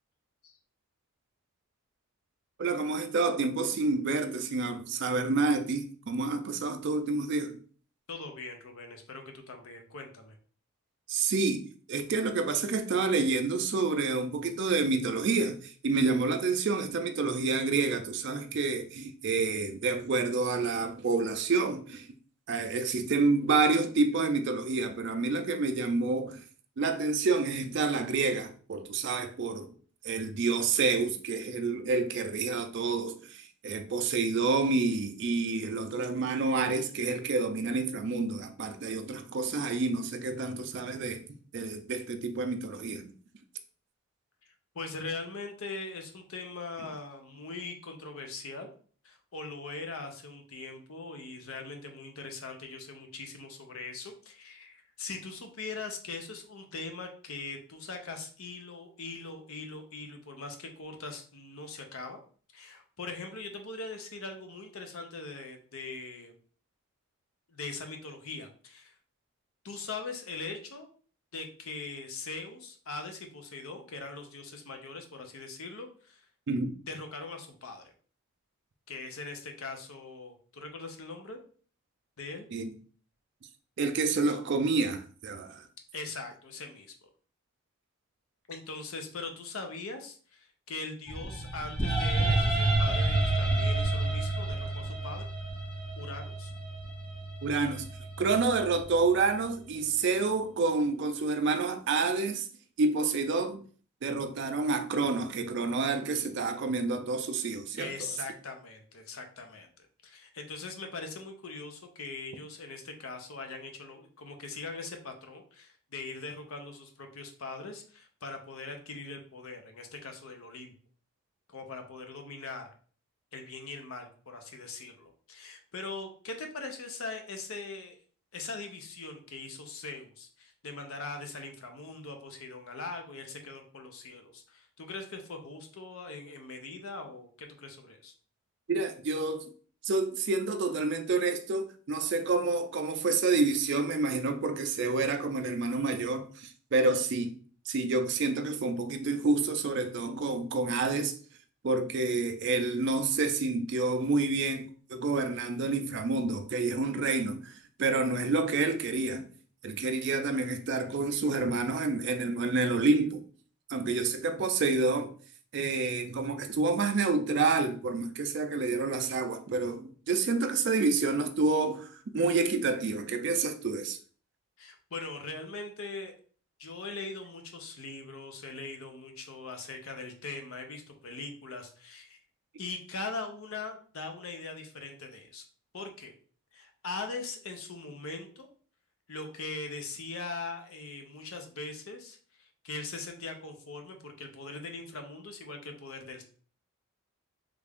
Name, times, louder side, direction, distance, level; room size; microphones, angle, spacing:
voice 1, 2.6-7.6 11.1-11.6 11.9-22.1 22.5-26.4 26.8-29.7 30.0-41.2 41.5-43.1 76.5-76.7 82.5-82.7 83.8-85.7 97.4-97.9 98.2-102.5 102.8-103.6 104.0-108.1 138.7-139.5 139.8-147.3 147.7-151.1 151.6-157.5 157.8-159.3 159.6-163.2 163.7-165.1 165.5-174.0, right 3 dB, 55° right, 0.4 m, -28 dB
voice 2, 8.1-10.4 44.7-48.7 49.0-62.2 62.5-66.3 67.5-68.9 69.6-70.9 71.3-76.2 76.9-77.9 78.9-81.4 82.2-82.5 85.9-87.1 88.5-95.3 96.0-96.5 107.8-120.7 121.5-122.7 123.3-128.0 128.3-138.1 174.6-176.1 176.6-182.2 182.6-185.5 185.7-186.1 186.5-188.5 189.1-196.2, left 3 dB, 80° left, 0.7 m, -41 dB
sound 1, 91.1-99.2, right 2 dB, 5° left, 0.6 m, -30 dB
3.3 x 2.4 x 3.5 m
head